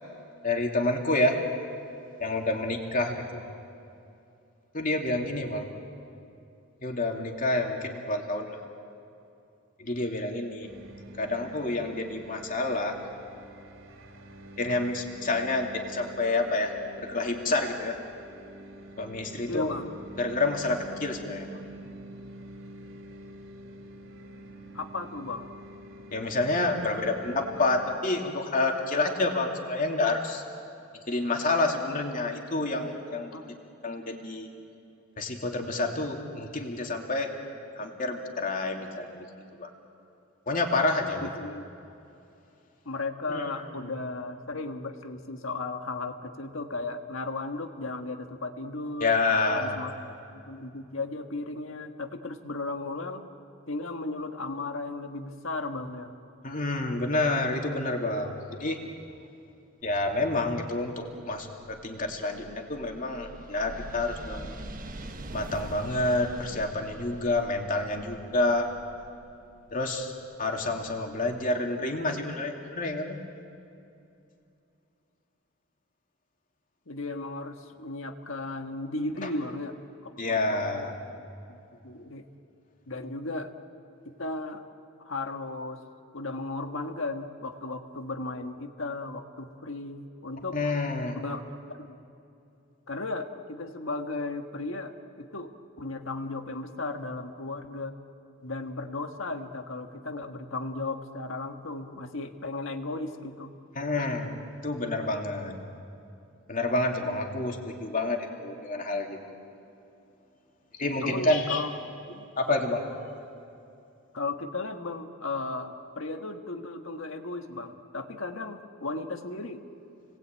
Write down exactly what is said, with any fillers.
dari temanku ya yang udah menikah gitu. Itu dia bilang gini bang, dia udah menikah ya mungkin puluhan tahun lah. Jadi dia bilang ini, kadang tuh yang jadi masalah akhirnya misalnya jadi sampai apa ya berkelahi besar gitu ya suami istri itu gara-gara masalah kecil sebenarnya. Apa tuh bang? Ya misalnya berbeda pendapat, tapi untuk hal kecil aja bang, sebenarnya nggak harus dijadiin masalah sebenarnya. Itu yang yang yang jadi resiko terbesar tuh mungkin bisa sampai hampir bercerai misalnya gitu bang. Pokoknya parah aja. Mereka hmm. udah sering berselisih soal hal-hal kecil tuh kayak naruh anduk jangan di atas tempat tidur. Ya. Cuci aja piringnya, tapi terus berulang-ulang sehingga menyulut amarah yang lebih besar bang ya. Hmm, benar, itu benar bang. Jadi ya memang itu untuk masuk ke tingkat selanjutnya tuh memang ya kita harus matang banget persiapannya juga, mentalnya juga. Terus harus sama-sama belajar dan terima sih bener ya kan? Jadi memang harus menyiapkan diri bang ya. Iya. Dan juga kita harus udah mengorbankan waktu-waktu bermain kita, waktu free untuk hmm. karena kita sebagai pria itu punya tanggung jawab yang besar dalam keluarga dan berdosa kita kalau kita nggak bertanggung jawab secara langsung, masih pengen egois gitu. Hmm, itu benar banget, benar banget tuh bang, aku setuju banget itu dengan hal gitu. Jadi mungkin kan apa itu bang? Kalau kita lihat bang, uh, pria tuh tuntut untuk gak egois bang, tapi kadang wanita sendiri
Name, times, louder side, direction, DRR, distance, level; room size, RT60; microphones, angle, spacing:
voice 1, 0.4-1.4 2.2-3.4 4.7-5.7 6.8-8.6 9.8-10.7 11.2-12.9 14.6-16.7 17.0-18.0 19.0-19.7 20.2-21.6 26.1-30.4 31.1-33.4 33.8-34.5 35.2-37.3 37.8-39.3 39.6-39.7 40.5-41.3 43.3-43.9 49.0-49.8 56.4-58.8 59.8-64.6 65.3-68.7 69.7-70.1 70.4-73.2 79.2-79.3 80.2-80.9 90.5-91.2 103.7-104.4 104.6-105.5 106.5-109.2 110.8-111.6 112.4-112.8, left 2 dB, 40° left, 2 dB, 2.8 m, -28 dB
sound 1, 10.6-28.0, right 1 dB, 75° right, 2.9 m, -47 dB
voice 2, 19.5-19.9 24.7-25.5 33.3-33.5 41.2-41.6 42.9-49.9 50.3-53.3 53.7-56.1 76.9-79.8 80.0-82.3 82.9-83.5 84.1-84.6 85.0-85.8 86.1-90.6 91.2-91.4 91.7-91.9 92.9-98.0 98.4-103.5 111.0-111.7 112.1-112.3 114.1-119.6, left 3 dB, 70° left, 5 dB, 1.7 m, -35 dB
sound 2, 61.6-71.3, right 2 dB, 45° right, 1.3 m, -44 dB
29.5 x 20.0 x 9.0 m, 2.6 s
head